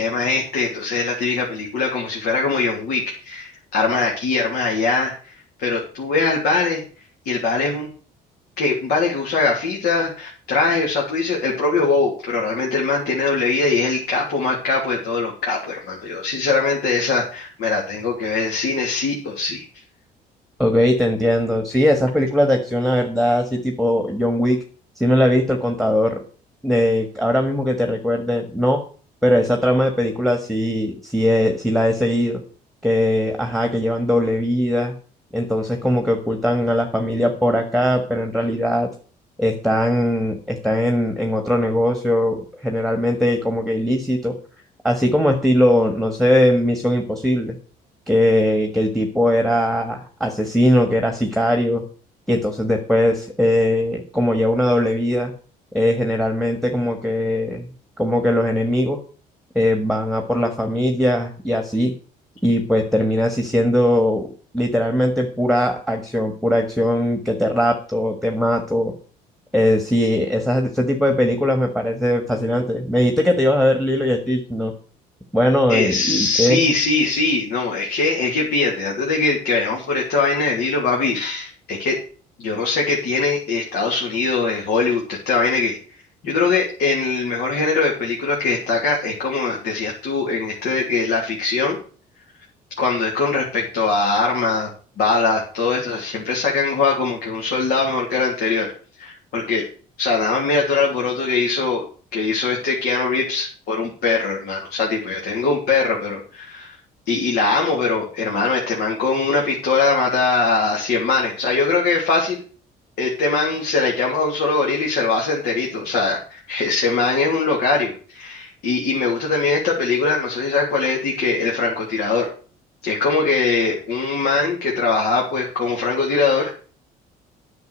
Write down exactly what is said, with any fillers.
tema este, entonces es la típica película como si fuera como John Wick, armas aquí, armas allá, pero tú ves al Vale y el Vale es un, que, un Vale que usa gafitas, traje, o sea, tú dices el propio Bow, pero realmente el man tiene doble vida y es el capo más capo de todos los capos, hermano. Yo sinceramente esa me la tengo que ver en cine sí o sí. Ok, te entiendo. Sí, esas películas de acción, la verdad, así tipo John Wick, si no la he visto, El Contador, de ahora mismo que te recuerde, no, pero esa trama de películas sí, sí, he- sí la he seguido, que, ajá, que llevan doble vida, entonces como que ocultan a la familia por acá, pero en realidad están, están en, en otro negocio, generalmente como que ilícito, así como estilo, no sé, Misión Imposible que, que el tipo era asesino, que era sicario, y entonces después, eh, como lleva una doble vida, eh, generalmente como que, como que los enemigos eh, van a por la familia y así, y pues termina así siendo literalmente pura acción, pura acción que te rapto, te mato. Eh, sí, esas, ese tipo de películas me parece fascinante. Me dijiste que te ibas a ver Lilo y Stitch, ¿no? Bueno, ¿y, Es, y sí, qué? sí, sí, no, es que, es que fíjate, antes de que, que vayamos por esta vaina del hilo, papi, es que yo no sé qué tiene Estados Unidos, en Hollywood, toda esta vaina que yo creo que el mejor género de películas que destaca es como decías tú, en este de que la ficción, cuando es con respecto a armas, balas, todo esto, o sea, siempre sacan joda como que un soldado mejor que el anterior. Porque, o sea, nada más mira todo el alboroto que hizo, que hizo este Keanu Reeves por un perro, hermano. O sea, tipo, yo tengo un perro, pero y, y la amo, pero hermano, este man con una pistola mata a cien manes. O sea, yo creo que es fácil. Este man se le llama a un solo gorila y se lo hace enterito. O sea, ese man es un locario. Y, y me gusta también esta película, no sé si sabes cuál es, di que El francotirador. Que es como que un man que trabajaba pues como francotirador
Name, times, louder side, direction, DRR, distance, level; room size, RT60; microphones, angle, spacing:
voice 1, 0.0-6.8 7.2-7.9 8.6-19.6 75.7-82.0 82.4-86.0 86.2-91.8 92.8-94.7 95.0-98.7 99.0-99.6 100.0-101.9 102.1-106.8 107.1-112.4 113.0-122.3 122.8-126.5, left 4 dB, 70° left, -2 dB, 3.1 m, -21 dB
voice 2, 20.6-24.6 25.0-26.2 26.6-28.8 29.2-32.4 32.8-34.9 35.3-38.9 39.4-44.4 44.8-47.6 48.1-51.8 52.3-55.3 55.7-57.7 58.0-59.0 59.6-61.9 62.4-64.3 64.5-68.9 69.5-74.7 75.3-76.6, left 1 dB, ahead, 5 dB, 1.6 m, -20 dB
9.6 x 6.0 x 8.1 m, 0.41 s
cardioid pair, 110°, 17 cm